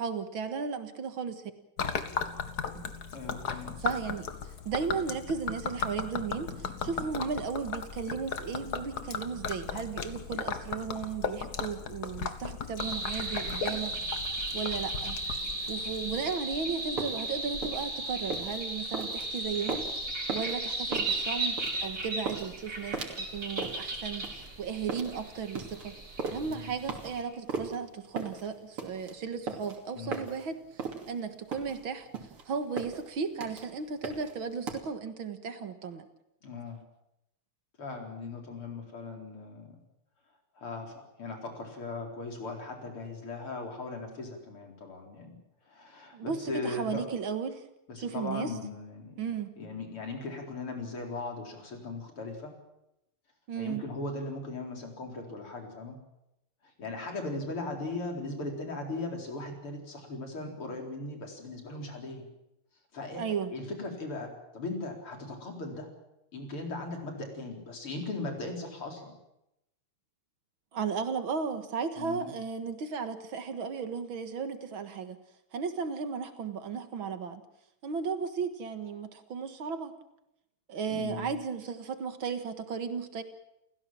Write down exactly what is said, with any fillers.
أصحاب وبتاع، لا، لا، لأ، مش كده خالص هي فيعني دايمًا نركّز الناس اللي حواليك دول مين، شوفهم هُم الأول بيتكلّموا في إيه وبيتكلّموا إزاي، هل بيقولوا كل أسرارهم، بيحكوا ويفتحوا كتابهم عادي قدّامك والّا لأ، وف وبناءً عليه يعني هتفضل هتقدر أنت بقى تقرر هل مثلًا تحكي زيّهم والّا تحتفظ بالصمت أو تبعد وتشوف ناس يكونوا أحسن وقاهرين أكتر للثقة. أهم حاجة في أي علاقة تدخلها تدخلها سواء س شلة صحاب أو صاحب واحد إنك تكون مرتاح، هو يثق فيك علشان أنت تقدر تبادله الثقة وأنت مرتاح ومتطمن. آه، فعلًا دي نقطة مهمة فعلًا هاف يعني هافكّر فيها كويس وهل حتى أجهّز لها وأحاول أنفّذها كمان طبعًا يعني، بس بُص كده حواليك لأ، الأول، بس شوف طبعًا الناس. يعني إمم، يعني يعني يمكن إحنا كُلّنا مش زي بعض وشخصيتنا مختلفة، إمم، فيمكن هو ده اللي ممكن يعمل مثلًا conflict والّا حاجة فاهمة؟ يعني حاجة بالنسبة لي عادية، بالنسبة للتاني عادية، بس لواحد تالت صاحبي مثلًا قريب منّي، بس بالنسبة له مش عادية. فإيه أيوه، الفكرة في إيه بقى، طَب أنت هتتقبّل ده، يمكن أنت عندك مبدأ تاني، بس يمكن المبدئين صح أصلًا. على الأغلب آه، ساعتها إمم، آآ نتفق على اتفاق حلو أوي، أقول لهم كده يا شباب نتفق على حاجة، هنسمع من غير ما نحكم بقى نحكم على بعض، الموضوع بسيط يعني ما تحكموش على بعض، آآ إمم، عادي ثقافات مختلفة، تقاليد مختلفة.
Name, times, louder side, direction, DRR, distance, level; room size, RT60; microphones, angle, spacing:
voice 1, 0.0-1.5 2.8-2.9 3.8-14.0 14.5-15.2 15.7-19.9 20.3-26.0 26.3-32.1 32.5-36.0 46.1-47.6 48.0-48.5 49.2-49.5 53.5-53.8 63.2-63.5 70.7-75.2 75.5-77.4 77.8-79.9 80.7-83.2, right 6 dB, 70° right, 9 dB, 2.4 m, -35 dB
Gurgling / Liquid, 1.8-16.4, left 6 dB, 50° left, 1.9 m, -37 dB
voice 2, 3.1-3.8 26.4-26.7 29.9-30.3 36.4-36.8 37.8-39.8 40.6-45.4 45.7-47.1 47.9-52.6 53.6-56.0 56.6-62.2 62.9-63.2 63.5-65.9 66.3-69.2 72.0-72.3 80.9-81.3, left 3 dB, 80° left, 2 dB, 5.1 m, -38 dB
birds on the lake, 12.8-27.2, right 2 dB, 35° right, 5.2 m, -36 dB
sound 1, 16.9-34.8, right 4 dB, 85° right, 3.8 m, -38 dB
29.5 x 16.0 x 7.5 m, 0.87 s
omnidirectional pair, 2.4 m